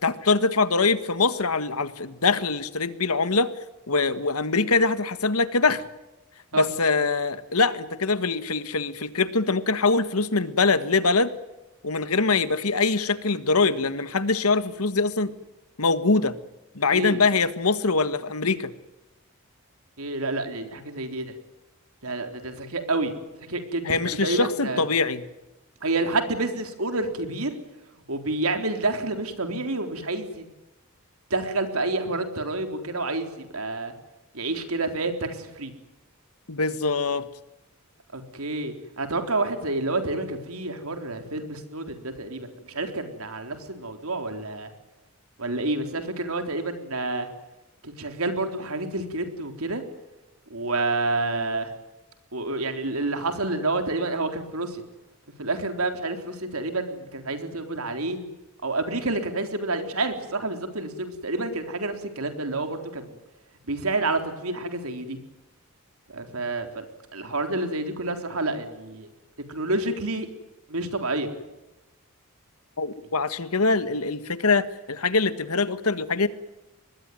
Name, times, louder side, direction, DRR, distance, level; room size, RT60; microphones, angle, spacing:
voice 1, 0.0-3.5 3.9-5.8 6.5-11.3 11.8-15.3 15.8-16.3 16.7-18.7 23.8-25.3 36.5-37.3 72.8-76.3, left 4 dB, 85° left, 12 dB, 1.6 m, -23 dB
voice 2, 16.9-17.2 20.0-21.3 22.0-23.1 23.4-24.8 25.8-27.5 28.1-30.5 31.3-33.9 34.3-35.7 38.1-44.7 45.4-47.3 47.8-49.8 50.5-51.7 52.3-54.8 55.4-58.2 58.6-63.2 63.7-65.2 66.1-66.8 67.1-69.1 69.5-70.3 70.7-71.3, right 2 dB, 75° right, 6 dB, 3.8 m, -29 dB
24.5 x 21.0 x 9.4 m, 1.0 s
head